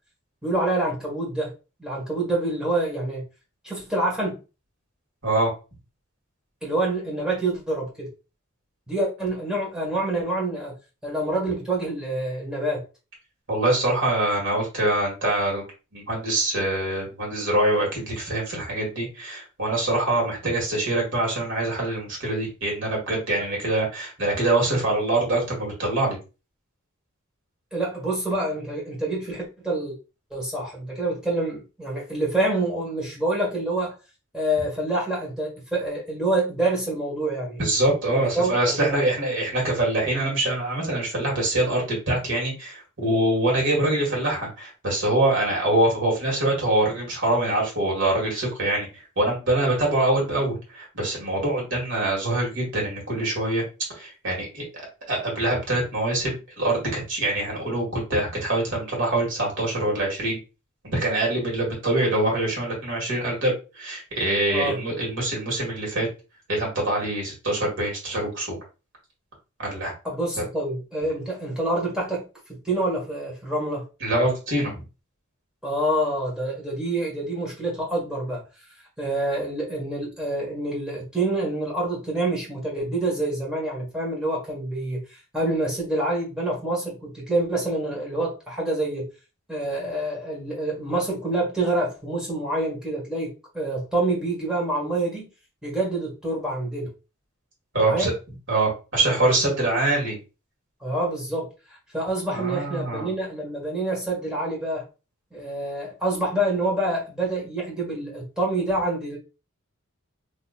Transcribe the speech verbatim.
بيقولوا عليها العنكبوت ده، العنكبوت ده اللي هو يعني شفت العفن اه. اللي هو النبات يضرب كده. دي نوع انواع من انواع الامراض اللي بتواجه النبات. والله الصراحة أنا قلت أنت مهندس مهندس زراعي وأكيد ليك فاهم في الحاجات دي، وأنا الصراحة محتاج أستشيرك بقى عشان أنا عايز أحل المشكلة دي، لأن أنا بجد يعني أنا كده ده أنا كده بصرف على الأرض أكتر ما بتطلع لي. لا بص بقى، انت انت جيت في الحته الصح. انت كده بتتكلم يعني اللي فاهم، ومش بقول لك اللي هو آه، فلاح، لا انت ف- آه، اللي هو دارس الموضوع يعني. بالظبط اه. اصل بتحاول أصل احنا يعني. احنا احنا كفلاحين، انا مش انا مثلا مش فلاح، بس هي الارض بتاعتي يعني، و- وانا جايب راجل يفلحها. بس هو انا هو هو في نفس الوقت هو راجل مش حرامي، انا عارفه، هو ده راجل ثقه يعني، وانا انا بتابعه اول باول. بس الموضوع قدامنا ظاهر جدا ان كل شويه يعني قبلها بثلاث مواسم الارض كانت يعني هنقوله كنت كانت حوالي مطلع حوالي تسعتاشر ولا عشرين، ده كان اقل من اللي بالطبيعي اللي هو واحد وعشرين ولا اتنين وعشرين اردب. إيه، اه الم- الموسم الموسم اللي فات لقيتها مطلع لي ستاشر باين ستاشر وكسور. الله. طب بص، طب طيب آه، انت انت الارض بتاعتك في الطينه ولا في في الرمله؟ لا، ارض طينه. اه، ده ده دي ده دي مشكلتها اكبر بقى. آه، ال- ان ال- آه، ان الطين ان الارض الطينيه مش متجدده زي زمان، يعني فاهم اللي هو كان بي قبل ما السد العالي يتبنى في مصر، كنت تلاقي مثلا اللي هو حاجه زي آه، آه، ال- مصر كلها بتغرق في موسم معين كده، تلاقي آه، الطمي بيجي بقى مع الميه دي يجدد التربه عندنا. اه بس. معايا. اه عشان حوار السد العالي. اه بالظبط. فاصبح ان احنا اه. بنينا لما بنينا السد العالي بقى، آه، اصبح بقى ان هو بقى بدأ يحجب الطمي ده عند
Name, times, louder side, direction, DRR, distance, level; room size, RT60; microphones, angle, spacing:
voice 1, 0.4-1.5 1.8-3.2 3.6-4.4 6.6-8.1 8.9-10.7 11.0-12.8 27.7-29.9 30.3-33.9 34.3-37.6 38.1-39.0 64.5-64.8 70.0-72.2 72.6-73.9 75.6-78.4 79.0-89.1 89.5-95.3 95.6-96.9 97.7-98.1 100.8-101.5 101.9-104.8 105.3-109.2, right 1 dB, 5° right, -4 dB, 1.5 m, -27 dB
voice 2, 13.5-15.6 15.9-26.2 37.6-48.9 49.2-53.6 54.0-54.6 55.1-60.4 60.8-66.1 66.5-68.6 69.6-69.9 74.0-74.8 97.7-98.1 98.5-100.2 102.3-103.1, right 1 dB, 55° right, -2 dB, 1.9 m, -24 dB
3.9 x 3.0 x 2.4 m, 0.30 s
head